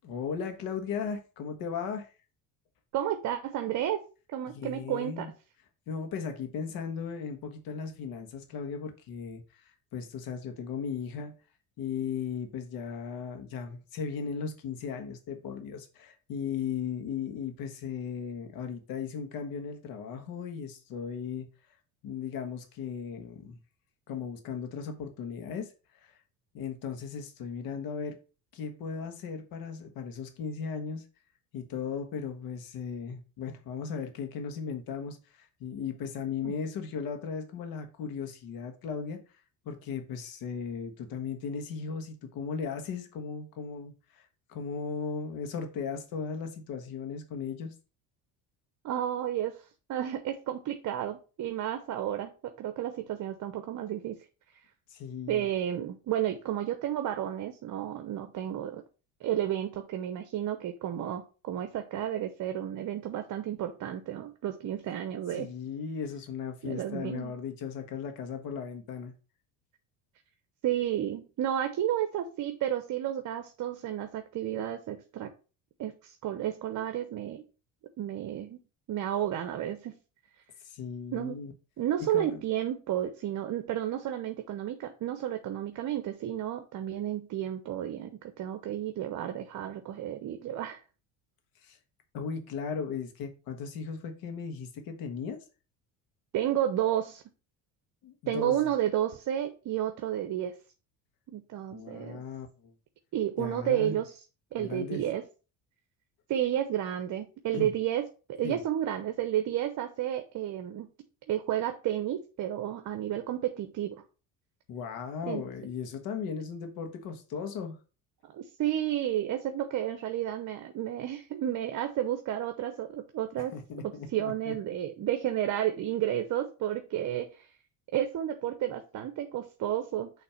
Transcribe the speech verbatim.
Hola Claudia, ¿cómo te va? ¿Cómo estás, Andrés? ¿Cómo, qué me cuentas? Bien. No, pues aquí pensando en- un poquito en las finanzas, Claudia, porque pues tú sabes, yo tengo mi hija y pues ya, ya se vienen los quince años de por Dios. Y, y- y, pues eh, ahorita hice un cambio en el trabajo y estoy, digamos que, como buscando otras oportunidades. Entonces estoy mirando a ver qué puedo hacer para, para esos quince años y todo, pero pues eh, bueno, vamos a ver qué, qué nos inventamos. Y, y, pues a mí me surgió la otra vez como la curiosidad, Claudia, porque pues eh, tú también tienes hijos y tú cómo le haces, cómo, cómo, cómo sorteas todas las situaciones con ellos. Ay, es, es complicado y más ahora. Creo que la situación está un poco más difícil. Sí, Eh, bueno, y como yo tengo varones, no, no tengo el evento que me imagino que como, como es acá, debe ser un evento bastante importante, ¿no? Los quince años de, sí, eso es una de las fiesta, niñas. mejor dicho, sacas la casa por la ventana. Sí, no, aquí no es así, pero sí los gastos en las actividades extra exco- escolares me, me, me ahogan a veces. No, Sí. no Y solo en cómo, tiempo, sino, perdón, no solamente económica, no solo económicamente, sino también en tiempo y en que tengo que ir, llevar, dejar, recoger y llevar. uy, claro, es que, ¿cuántos hijos fue que me dijiste que tenías? Tengo dos, tengo Dos. uno de doce y otro de diez. Entonces, Wow, y uno de ya ellos, el de grandes. diez. Sí, es grande. El de diez, ya Sí. son grandes. El de diez hace, em, eh, juega tenis, pero a nivel competitivo. Wow, Ent- y eso también es un deporte costoso. sí, eso es lo que en realidad me, me, me hace buscar otras, o- otras opciones de, de generar ingresos porque es un deporte bastante costoso.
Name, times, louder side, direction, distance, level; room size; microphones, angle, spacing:
voice 1, 0.0-2.1 4.5-5.3 5.9-11.3 11.8-21.8 22.0-23.6 24.1-26.2 26.5-28.2 28.5-31.0 31.5-39.2 39.6-47.7 54.9-55.5 65.4-69.1 80.6-81.5 82.1-82.4 91.6-91.8 92.1-95.4 98.0-98.7 101.7-102.7 103.4-104.0 104.6-105.0 107.5-107.7 108.4-108.6 114.7-117.8 123.5-124.5, left 6 dB, 65° left, 1.6 m, -37 dB
voice 2, 2.9-4.0 4.3-5.3 36.4-36.5 48.8-54.2 55.3-58.8 59.2-65.5 66.6-67.3 70.6-75.3 75.8-77.4 78.0-78.6 78.9-79.9 81.1-81.4 81.8-90.8 96.3-97.2 98.3-100.6 101.3-102.2 103.1-104.1 104.5-105.2 106.3-110.9 111.3-114.0 115.3-115.4 118.3-123.5 123.8-127.5 127.9-130.1, right 11 dB, 50° right, 0.8 m, -32 dB
5.8 x 3.3 x 5.7 m
supercardioid pair, 100°, 38 cm